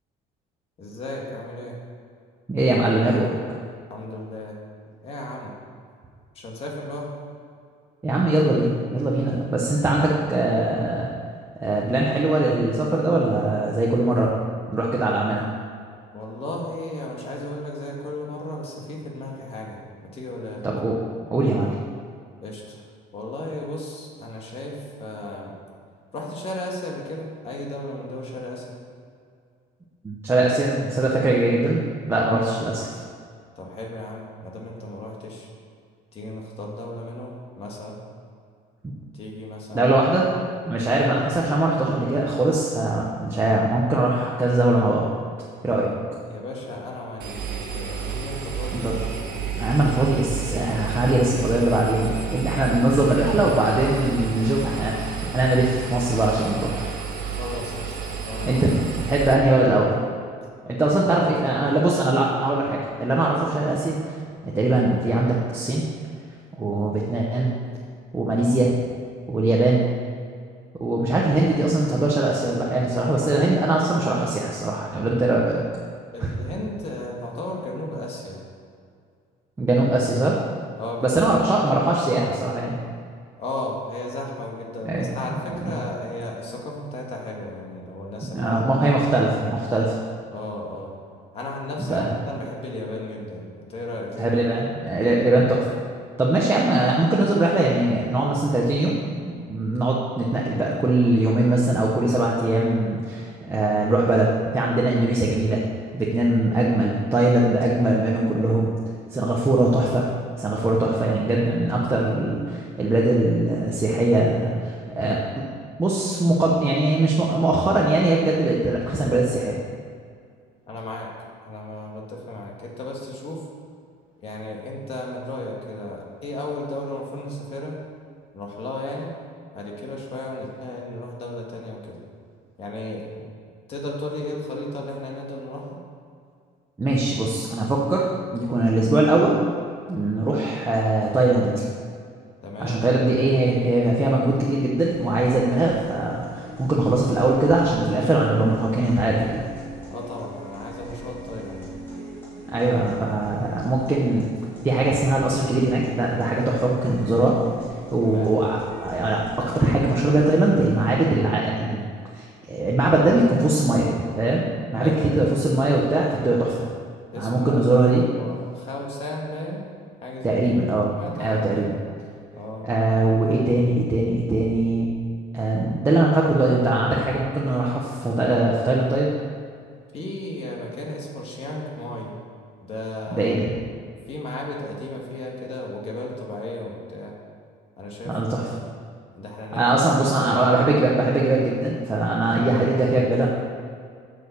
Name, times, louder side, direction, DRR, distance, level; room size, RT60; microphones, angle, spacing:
voice 1, 0.8-1.8 3.9-4.6 5.0-5.5 6.4-7.1 16.1-19.8 20.1-20.6 22.4-22.8 23.1-25.6 26.1-28.8 33.6-35.5 36.1-38.0 39.1-40.3 46.3-48.8 57.3-58.6 60.9-61.4 76.1-78.4 79.7-80.1 80.8-81.4 83.4-88.6 88.9-89.3 90.3-90.9 91.3-94.7 120.7-121.1 121.5-123.4 124.2-127.8 128.3-129.1 129.5-132.0 132.6-133.0 133.7-135.8 142.4-142.8 149.9-151.7 158.0-158.3 164.8-165.3 167.1-169.6 170.0-170.4 171.0-171.5 172.3-172.7 179.9-182.1 182.6-183.4 184.1-187.1 187.8-188.7 189.2-189.7 189.9-190.6, left 1 dB, 35° left, -1 dB, 1.7 m, -34 dB
voice 2, 2.5-3.3 8.0-11.1 11.6-14.3 14.7-15.5 20.6-21.7 30.0-31.8 32.1-32.9 38.8-38.9 39.7-40.3 40.6-45.1 45.6-45.9 48.7-49.0 49.5-56.9 58.4-59.9 60.7-64.2 64.4-65.8 66.6-67.6 68.1-68.8 69.3-69.9 70.8-75.6 76.2-76.3 79.6-80.4 81.0-82.8 84.9-85.1 85.6-85.7 88.2-90.0 91.9-92.1 94.2-95.8 96.2-98.9 99.3-105.6 105.9-108.7 109.1-115.4 115.8-119.6 136.8-138.0 138.3-139.4 139.9-141.7 142.6-149.4 152.5-154.2 154.6-157.4 157.7-161.9 162.1-164.4 164.7-166.6 167.2-168.0 170.2-171.7 172.6-174.9 175.3-179.1 183.1-183.5 188.0-188.5 189.5-193.3, right 2 dB, 15° right, -4 dB, 0.9 m, -21 dB
Engine, 47.2-59.3, right 6 dB, 65° right, 1.6 m, -31 dB
sound 1, 144.9-160.9, right 1 dB, 10° left, 2.6 m, -41 dB
8.9 x 6.7 x 7.0 m, 2.2 s
cardioid pair, 180°, 17 cm